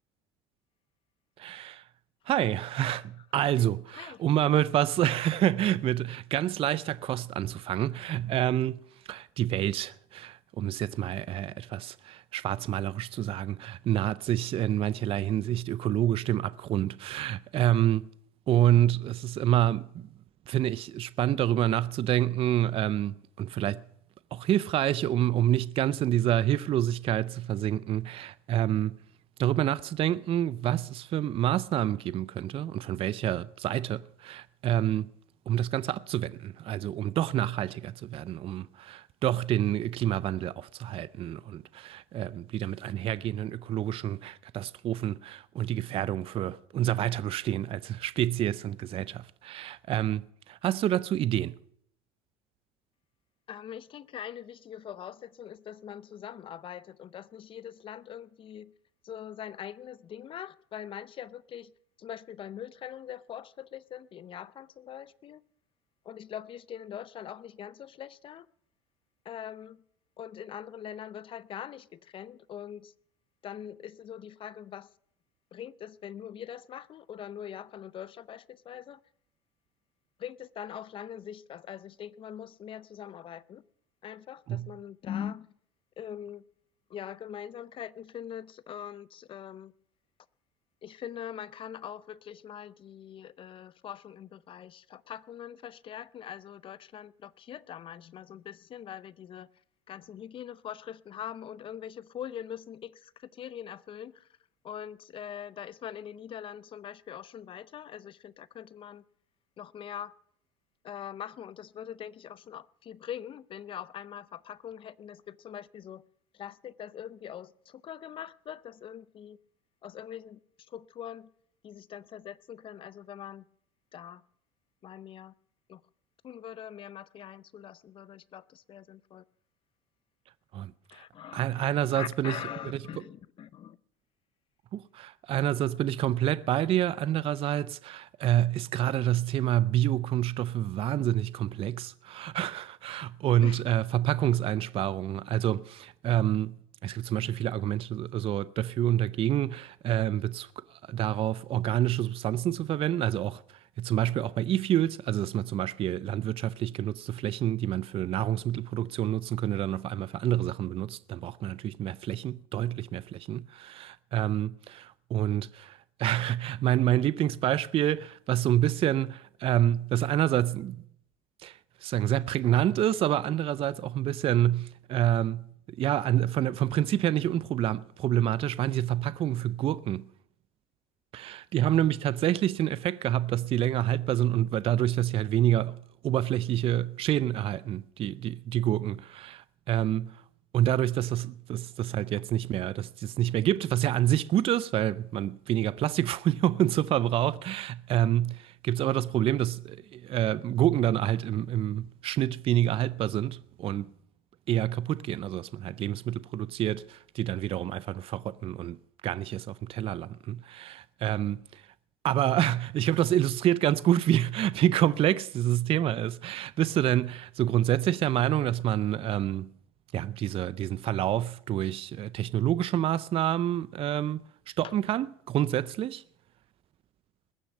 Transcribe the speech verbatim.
Hi. Also, Hi. um mal mit was, mit ganz leichter Kost anzufangen. Ähm, die Welt, um es jetzt mal äh, etwas schwarzmalerisch zu sagen, naht sich in mancherlei Hinsicht ökologisch dem Abgrund. Ähm, und es ist immer, finde ich, spannend darüber nachzudenken, ähm, und vielleicht auch hilfreich, um, um nicht ganz in dieser Hilflosigkeit zu versinken. Ähm, darüber nachzudenken, was es für Maßnahmen geben könnte und von welcher Seite, ähm, um das Ganze abzuwenden. Also um doch nachhaltiger zu werden, um doch den Klimawandel aufzuhalten und ähm, die damit einhergehenden ökologischen Katastrophen und die Gefährdung für unser Weiterbestehen als Spezies und Gesellschaft. Ähm, hast du dazu Ideen? Ähm, ich denke, eine wichtige Voraussetzung ist, dass man zusammenarbeitet und dass nicht jedes Land irgendwie so sein eigenes Ding macht, weil manche ja wirklich zum Beispiel bei Mülltrennung sehr fortschrittlich sind, wie in Japan zum Beispiel. Und ich glaube, wir stehen in Deutschland auch nicht ganz so schlecht da. Ähm, und in anderen Ländern wird halt gar nicht getrennt. Und dann ist so die Frage, was bringt es, wenn nur wir das machen oder nur Japan und Deutschland beispielsweise? Bringt es dann auf lange Sicht was? Also ich denke, man muss mehr zusammenarbeiten, einfach, dass man da ähm, ja, Gemeinsamkeiten findet. Und ähm, ich finde, man kann auch wirklich mal die äh, Forschung im Bereich Verpackungen verstärken. Also Deutschland blockiert da manchmal so ein bisschen, weil wir diese ganzen Hygienevorschriften haben und irgendwelche Folien müssen x Kriterien erfüllen. Und äh, da ist man in den Niederlanden zum Beispiel auch schon weiter. Also ich finde, da könnte man noch mehr äh, machen und das würde, denke ich, auch schon viel bringen, wenn wir auf einmal Verpackungen hätten. Es gibt zum Beispiel so Plastik, das irgendwie aus Zucker gemacht wird, das irgendwie aus irgendwelchen Strukturen, die sich dann zersetzen können. Also wenn man da mal mehr noch tun würde, mehr Materialien zulassen würde, ich glaube, das wäre sinnvoll. Und ein, einerseits bin ich, bin ich Huch. Einerseits bin ich komplett bei dir, andererseits äh, ist gerade das Thema Biokunststoffe wahnsinnig komplex und äh, Verpackungseinsparungen. Also ähm, es gibt zum Beispiel viele Argumente so so dafür und dagegen äh, in Bezug darauf, organische Substanzen zu verwenden. Also auch jetzt zum Beispiel auch bei E-Fuels, also dass man zum Beispiel landwirtschaftlich genutzte Flächen, die man für Nahrungsmittelproduktion nutzen könnte, dann auf einmal für andere Sachen benutzt. Dann braucht man natürlich mehr Flächen, deutlich mehr Flächen. Ähm, und mein, mein Lieblingsbeispiel, was so ein bisschen, ähm, das einerseits sagen, sehr prägnant ist, aber andererseits auch ein bisschen, ähm, ja, an, von, der- vom Prinzip her nicht unproblematisch, waren diese Verpackungen für Gurken. Die haben nämlich tatsächlich den Effekt gehabt, dass die länger haltbar sind und dadurch, dass sie halt weniger oberflächliche Schäden erhalten, die, die, die Gurken. Ähm, und dadurch, dass das, dass das halt jetzt nicht mehr, dass es nicht mehr gibt, was ja an sich gut ist, weil man weniger Plastikfolie und so verbraucht, ähm, gibt es aber das Problem, dass äh, Gurken dann halt im, im Schnitt weniger haltbar sind und eher kaputt gehen. Also dass man halt Lebensmittel produziert, die dann wiederum einfach nur verrotten und gar nicht erst auf dem Teller landen. Ähm, aber ich glaube, das illustriert ganz gut, wie, wie komplex dieses Thema ist. Bist du denn so grundsätzlich der Meinung, dass man ähm, ja, diese, diesen Verlauf durch äh, technologische Maßnahmen ähm, stoppen kann? Grundsätzlich?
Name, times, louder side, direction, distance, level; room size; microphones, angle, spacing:
voice 1, 1.4-1.8 2.3-8.8 9.1-18.1 18.5-20.1 20.5-23.8 24.3-29.0 29.4-35.1 35.5-51.6 84.5-84.7 130.5-131.0 131.3-132.4 132.6-132.8 134.7-170.8 171.4-180.1 181.1-190.2 190.5-203.9 204.5-208.8 209.0-211.6 212.0-219.5 219.9-224.2 224.6-226.0, right 12 dB, 40° right, 0.4 m, -28 dB
voice 2, 53.5-58.7 59.0-61.7 62.0-65.4 66.0-68.5 69.2-69.8 70.2-72.9 73.4-74.9 75.5-79.0 80.2-83.6 84.0-85.5 86.0-86.4 86.9-89.7 90.8-99.5 99.9-104.3 104.6-109.0 109.6-110.1 110.8-116.0 116.3-119.4 119.8-120.4 120.7-121.3 121.6-123.4 123.9-124.2 124.8-125.3 125.7-125.8 126.2-129.2 130.9-133.8 143.4-143.6 224.6-224.7, left 9 dB, 40° left, 0.5 m, -42 dB
20.5 x 7.0 x 6.5 m
supercardioid pair, 85°, 14 cm